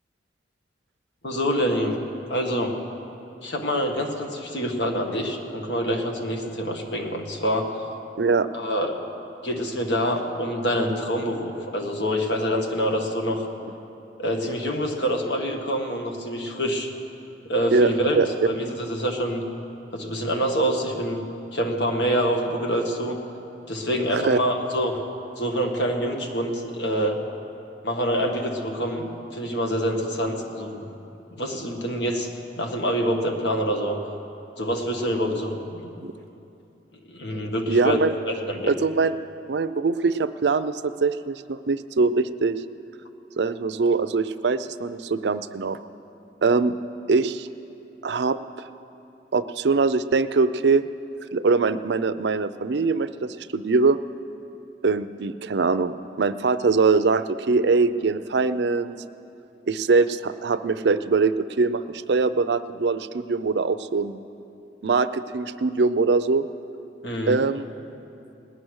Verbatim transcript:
So, Lenny. Also, ich habe mal eine ganz, ganz wichtige Frage an dich. Dann können wir gleich mal zum nächsten Thema springen. Und zwar Ja, äh, geht es mir da um deinen Traumberuf. Also so, ich weiß ja ganz genau, dass du noch äh, ziemlich jung bist, gerade aus dem Abi gekommen und noch ziemlich frisch äh, für ja, die Welt. ja, ja, Bei mir sieht das jetzt ja schon also ein bisschen anders aus. Ich bin, ich habe ein paar mehr Jahre auf dem Buckel als du. Deswegen einfach mal so, so von einem kleinen Jungspund äh, mal von einen Einblicke zu bekommen, finde ich immer sehr, sehr interessant. Also, was ist denn jetzt nach dem Abi überhaupt dein Plan oder so? So, was willst du denn überhaupt so mm, wirklich ja, mein, werden in deinem also Leben? mein, mein beruflicher Plan ist tatsächlich noch nicht so richtig, sag ich mal so, also ich weiß es noch nicht so ganz genau. Ähm, ich habe Optionen, also ich denke, okay, oder mein, meine, meine Familie möchte, dass ich studiere. Irgendwie, keine Ahnung. Mein Vater soll sagt, okay, ey, geh in Finance. Ich selbst ha, habe mir vielleicht überlegt, okay, mache ich Steuerberater, duales Studium oder auch so ein Marketingstudium oder so. Ähm, Mhm.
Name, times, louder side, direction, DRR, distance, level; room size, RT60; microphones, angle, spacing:
voice 1, 1.2-2.0 2.3-2.8 3.4-7.7 8.5-8.9 9.4-13.5 14.2-16.9 17.5-18.2 18.4-19.4 19.9-21.2 21.5-23.2 23.7-25.0 25.4-27.2 27.8-30.8 31.3-32.3 32.6-34.0 34.6-35.9 37.1-38.0 38.3-38.7 67.0-67.4, equal, 75° left, 2 dB, 1.7 m, -26 dB
voice 2, 8.2-8.5 17.7-18.3 24.1-24.4 36.0-36.1 37.7-38.1 38.7-39.2 39.5-42.6 43.4-45.8 46.4-46.8 47.1-47.5 48.0-48.4 49.3-50.8 51.3-54.0 54.8-59.0 59.7-64.2 64.8-66.5 67.3-67.7, right 4 dB, 70° right, 13 dB, 0.5 m, -22 dB
19.0 x 10.0 x 6.4 m, 2.8 s
head